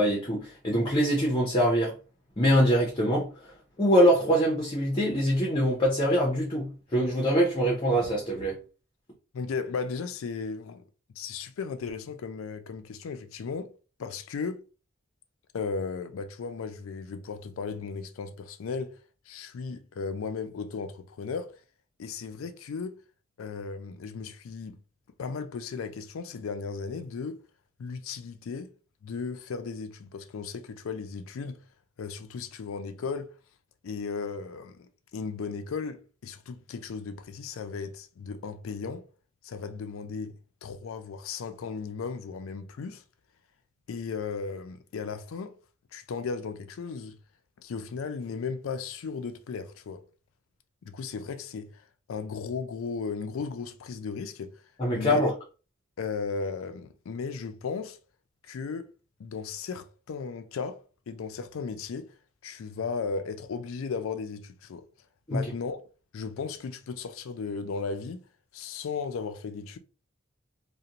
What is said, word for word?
et tout. Et donc les études vont te servir, mais indirectement. Ou alors, troisième possibilité, les études ne vont pas te servir du tout. Je, je voudrais bien que tu me répondes à ça, s'il te plaît. Ok, bah déjà, c'est c'est super intéressant comme, euh, comme question, effectivement, parce que, euh, bah, tu vois, moi, je vais, je vais pouvoir te parler de mon expérience personnelle. Je suis euh, moi-même auto-entrepreneur, et c'est vrai que euh, je me suis pas mal posé la question ces dernières années de l'utilité de faire des études, parce qu'on sait que, tu vois, les études, euh, surtout si tu vas en école, et, euh, et une bonne école, et surtout quelque chose de précis, ça va être de un payant, ça va te demander trois voire cinq ans minimum, voire même plus. Et, euh, et à la fin, tu t'engages dans quelque chose qui au final n'est même pas sûr de te plaire, tu vois. Du coup, c'est vrai que c'est un gros, gros, une grosse, grosse prise de risque. Ah, mais Mais, clairement. euh, mais je pense que dans certains cas et dans certains métiers, tu vas euh, être obligé d'avoir des études, tu vois. Ok. Maintenant, je pense que tu peux te sortir de, dans la vie sans avoir fait d'études.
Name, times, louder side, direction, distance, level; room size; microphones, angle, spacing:
voice 1, 0.0-1.9 2.4-3.3 3.8-8.6 54.8-55.3 65.3-65.4, equal, 25° left, 0.6 m, -24 dB
voice 2, 9.3-10.8 11.2-13.7 14.0-14.6 15.5-19.0 19.3-21.5 22.0-23.0 23.4-24.8 25.2-27.4 27.8-28.7 29.0-31.6 32.0-33.3 33.8-39.1 39.4-40.4 40.6-43.0 43.9-45.5 45.9-47.2 47.6-50.0 50.8-54.5 54.9-55.3 56.0-58.0 58.5-58.9 59.2-62.1 62.4-64.9 65.3-65.8 66.1-68.2 68.5-69.8, left 5 dB, 80° left, 0.4 m, -35 dB
2.5 x 2.1 x 2.8 m
head